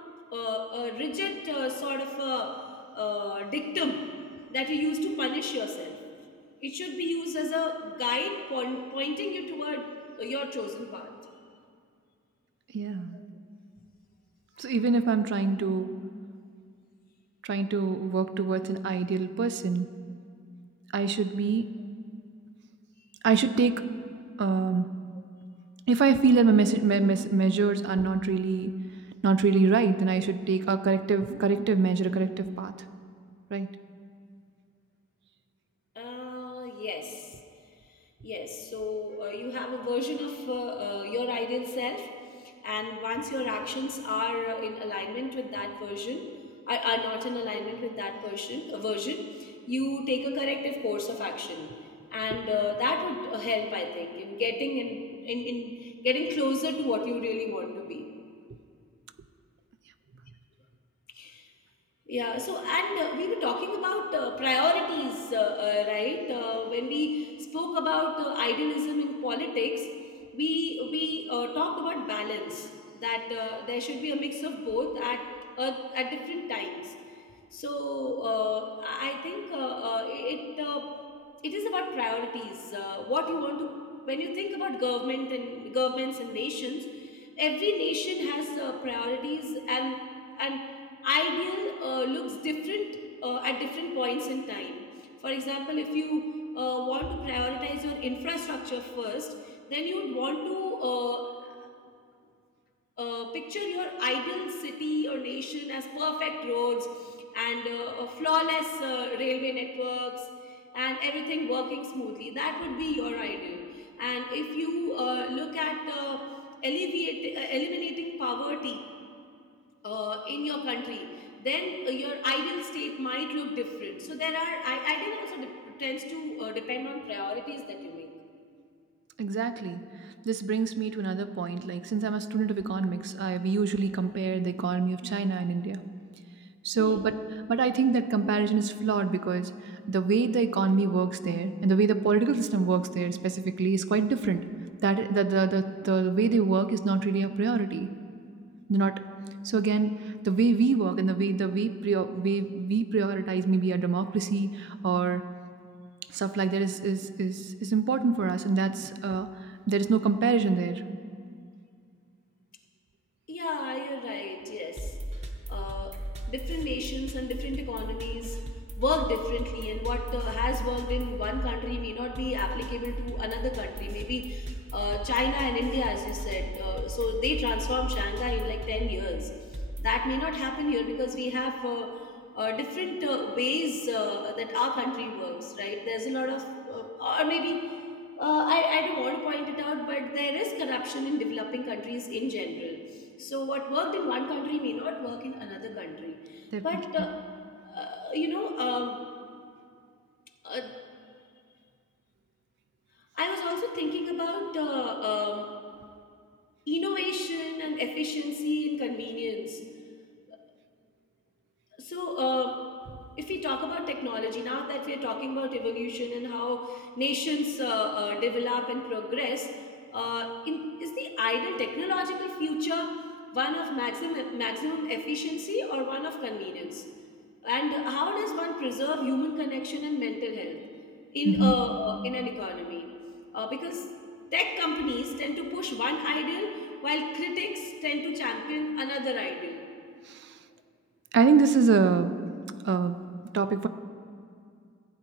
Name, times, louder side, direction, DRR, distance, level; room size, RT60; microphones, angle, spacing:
voice 1, 0.3-2.6 2.9-4.0 4.5-6.0 6.6-9.9 10.2-11.1 13.1-13.2 14.6-14.7 36.0-37.2 38.2-42.1 42.6-46.2 46.7-51.7 52.1-58.1 61.2-61.4 62.1-69.8 70.3-72.7 72.9-75.3 75.6-76.9 77.5-80.9 81.4-83.7 84.0-90.0 90.4-90.6 91.0-94.8 95.2-96.2 96.5-99.3 99.7-101.3 103.0-110.2 110.7-116.2 116.6-118.8 119.8-121.1 121.4-125.5 125.8-128.1 136.7-137.0 163.3-164.9 165.5-165.9 166.3-168.3 168.8-174.5 174.7-179.3 179.8-181.9 182.3-187.6 188.2-192.8 193.2-197.1 197.6-199.0 200.4-200.7 203.1-205.5 206.7-209.6 211.8-212.6 213.2-219.5 219.9-223.0 223.3-226.8 227.4-230.6 231.1-232.9 233.3-233.8 234.3-239.7, left 3 dB, 45° left, 5 dB, 0.8 m, -31 dB
voice 2, 12.7-13.2 14.6-16.0 17.5-19.9 20.9-21.7 23.2-23.9 24.4-24.9 25.9-28.7 29.2-32.7 33.5-33.7 129.2-129.8 130.3-135.8 136.6-137.2 137.5-139.5 139.9-144.4 144.8-147.9 148.7-149.0 149.4-155.2 156.1-159.3 159.7-160.8 196.5-196.7 231.2-231.5 240.1-240.3 241.1-242.1 242.6-243.0 243.3-243.7, right 4 dB, 60° right, 12 dB, 0.4 m, -25 dB
sound 1, 164.8-180.0, right 1 dB, 35° right, 0.7 m, -35 dB
15.0 x 9.1 x 3.0 m, 2.3 s
head